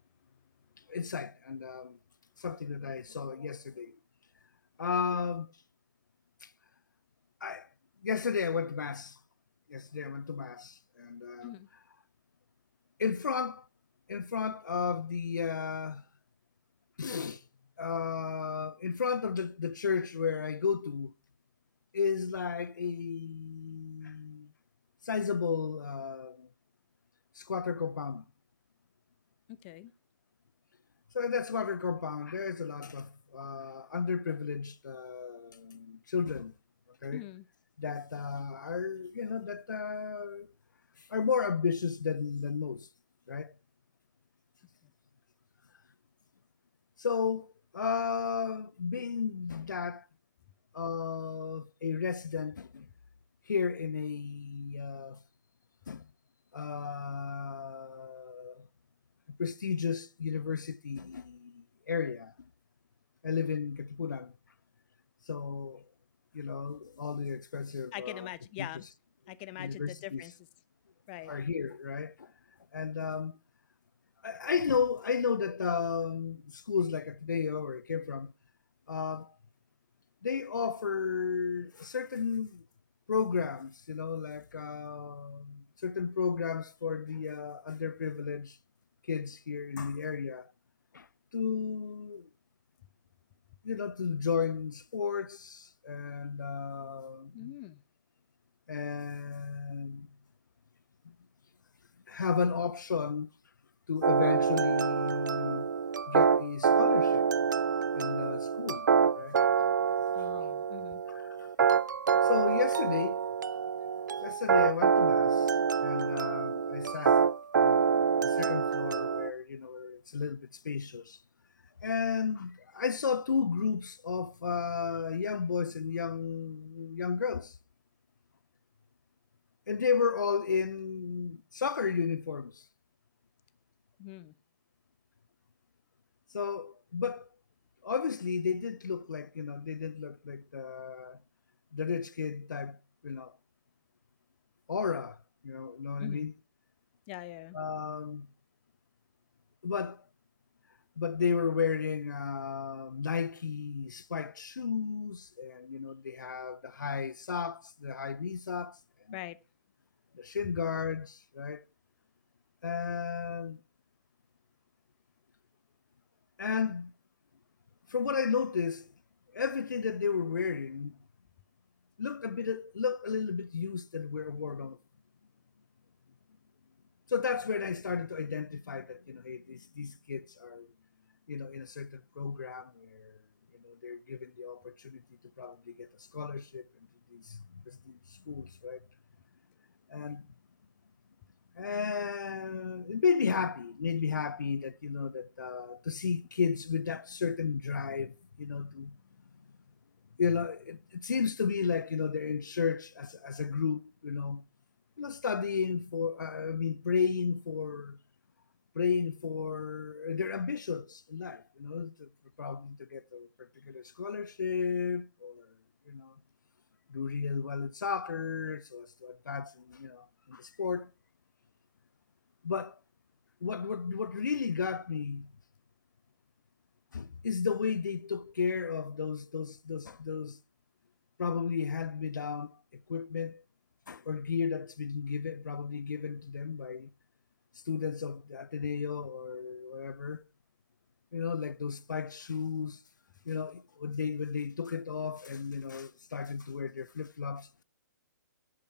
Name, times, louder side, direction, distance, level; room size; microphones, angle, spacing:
voice 1, 0.9-2.0 2.4-4.0 4.8-5.5 6.4-6.5 7.4-7.7 8.0-9.2 9.7-11.6 13.0-13.7 14.1-16.0 17.0-17.4 17.8-21.1 21.9-24.5 25.0-26.5 27.3-28.2 31.1-36.5 37.0-37.2 37.8-40.5 41.0-42.9 43.3-43.6 47.0-50.1 50.7-52.9 53.5-55.2 55.9-56.1 56.5-58.7 59.3-62.3 63.2-64.3 65.3-65.8 66.3-68.3 68.6-68.7 69.3-70.2 71.2-72.3 72.7-73.4 74.2-78.3 78.9-79.3 80.2-82.6 83.1-88.6 89.1-90.5 90.9-91.1 91.3-92.3 93.6-97.5 98.7-100.1 101.0-101.2 102.1-103.3 103.9-105.7 106.1-107.3 107.9-108.9 109.2-109.4 111.1-111.5 112.2-113.2 114.2-117.2 117.5-121.2 121.8-127.6 129.7-132.7 136.3-137.3 137.8-141.2 141.7-142.8 143.0-143.4 144.7-145.2 145.4-146.3 147.5-148.3 149.6-150.1 151.0-158.8 159.1-159.2 160.1-161.6 162.6-163.6 166.4-166.9 167.9-168.9 169.3-171.0 172.0-174.8 177.1-180.7 181.3-183.2 183.5-185.0 185.4-186.7 187.1-188.8 189.9-190.3 191.5-199.0 200.2-204.4 205.0-208.0 208.7-212.1 212.4-215.5 215.9-216.2 216.9-220.9 222.4-222.8 223.4-225.3 226.9-230.4 231.2-233.4 233.9-236.9 237.7-240.2 241.1-242.8 243.3-247.5, left 6 dB, 85° left, 0.4 m, -33 dB
voice 2, 29.5-29.9 37.1-37.4 67.9-68.9 69.3-70.3 71.1-71.3 97.3-97.8 110.1-111.0 134.0-134.3 146.0-146.3 147.1-147.6 159.1-159.4, left 17 dB, 35° left, 0.7 m, -43 dB
sound 1, 104.0-119.3, right 6 dB, 80° right, 0.5 m, -27 dB
10.5 x 8.6 x 4.8 m
hypercardioid pair, 135°, 10 cm